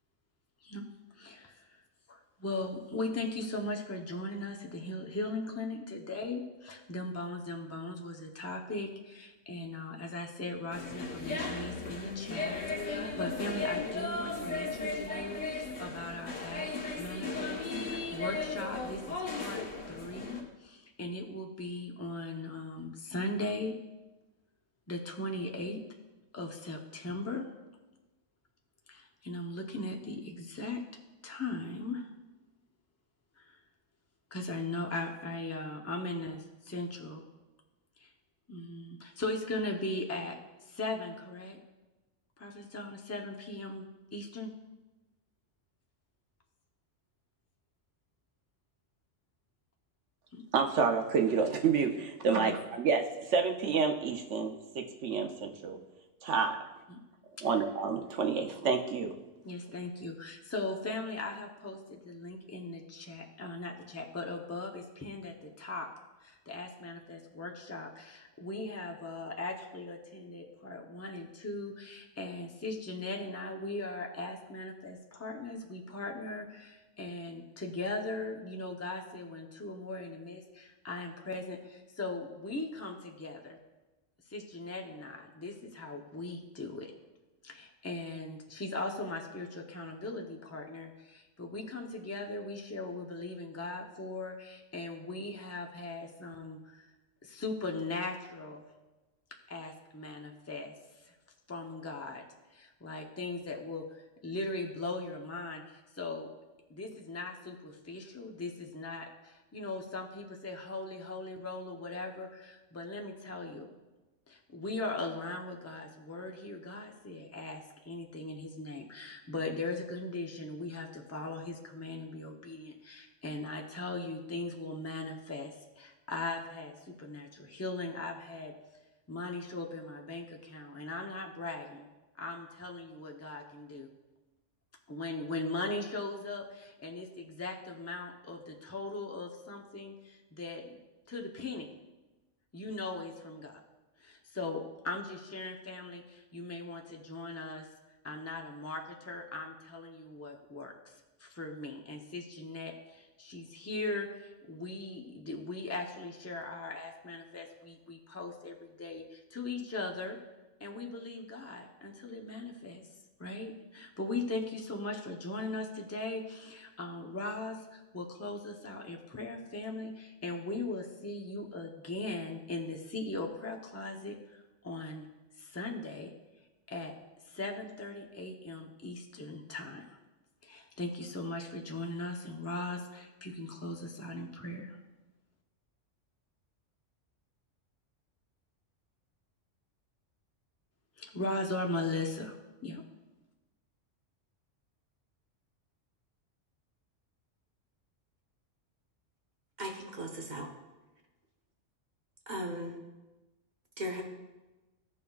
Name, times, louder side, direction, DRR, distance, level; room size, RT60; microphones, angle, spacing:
voice 1, 1.1-1.6 2.1-23.7 24.9-25.8 26.3-27.4 28.9-30.8 31.2-32.1 33.4-33.6 34.3-37.2 38.0-38.1 38.5-40.4 40.7-41.6 42.4-43.9 44.1-44.5 50.3-50.4 52.3-52.5 56.9-57.0 57.4-57.5 59.4-65.9 66.2-83.6 84.3-86.9 87.4-96.9 97.2-98.6 99.5-100.7 101.5-102.2 102.5-106.3 106.7-113.7 114.3-128.5 129.1-131.9 132.2-133.9 134.9-140.8 141.1-141.7 142.5-143.5 144.0-147.7 148.0-150.7 151.2-160.2 160.6-162.9 163.2-175.1 175.4-176.1 176.7-176.9 177.2-179.8 180.4-184.8 191.0-192.3 192.6-192.8, left 2 dB, 15° left, 2 dB, 0.6 m, -39 dB
sound 1, 10.7-20.4, left 3 dB, 75° left, 1.6 m, -36 dB
voice 2, 50.5-55.8 56.2-56.6 57.4-59.1, right 5 dB, 70° right, 5 dB, 1.0 m, -29 dB
voice 3, 199.6-200.5 202.3-202.8 203.8-204.0, equal, 40° right, 0 dB, 1.0 m, -37 dB
14.5 x 5.4 x 2.3 m, 1.1 s
omnidirectional pair, 1.3 m